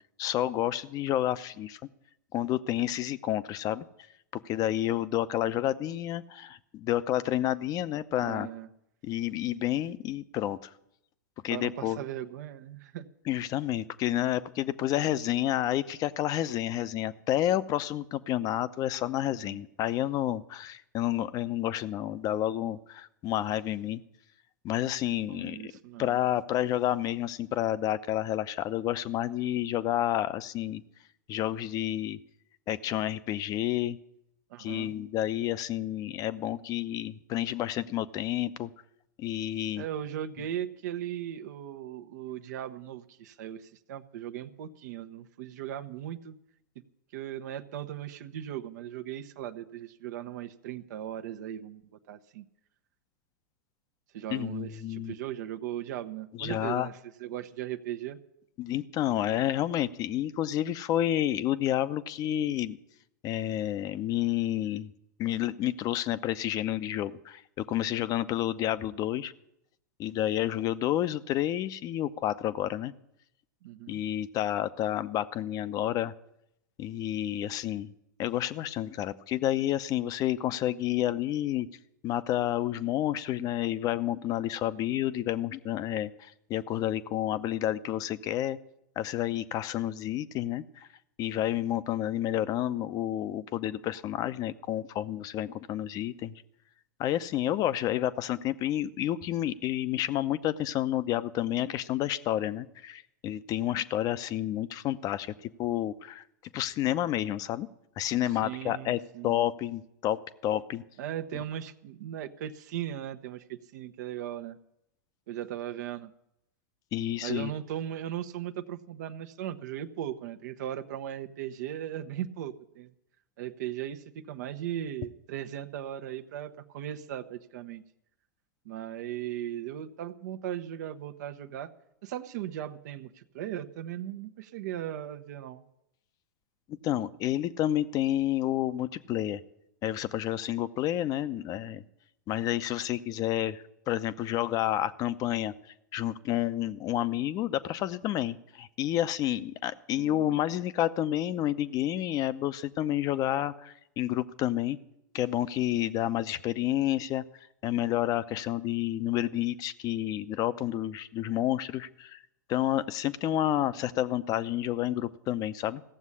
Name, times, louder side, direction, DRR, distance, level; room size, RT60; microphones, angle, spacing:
voice 1, 0.2-1.8 2.3-3.8 4.3-8.5 9.0-10.7 11.4-12.0 13.3-24.0 24.6-25.7 26.0-30.8 31.3-32.2 32.7-34.0 34.6-38.7 39.2-39.8 54.3-55.1 56.4-56.9 58.6-62.8 63.2-64.9 65.2-69.3 70.0-72.9 73.9-76.1 76.8-77.9 78.2-81.7 82.0-88.6 89.0-90.9 91.2-96.3 97.0-106.2 106.5-107.7 108.0-110.8 116.9-117.5 136.8-139.4 139.8-141.8 142.3-145.5 145.9-154.8 155.1-157.2 157.6-162.2 162.5-165.8, left 12 dB, 40° left, 15 dB, 0.7 m, -30 dB
voice 2, 8.2-8.7 11.5-13.1 19.2-19.6 25.3-26.1 34.5-35.0 39.8-46.4 47.1-51.8 52.1-52.4 54.1-56.9 57.2-58.2 73.6-74.0 108.2-109.3 111.0-114.6 115.3-116.1 117.2-122.9 123.4-127.8 128.6-131.7 132.0-135.6 149.9-150.4, right 11 dB, 65° right, 8 dB, 0.9 m, -38 dB
15.5 x 7.3 x 9.7 m, 0.81 s
hypercardioid pair, 105°, 10 cm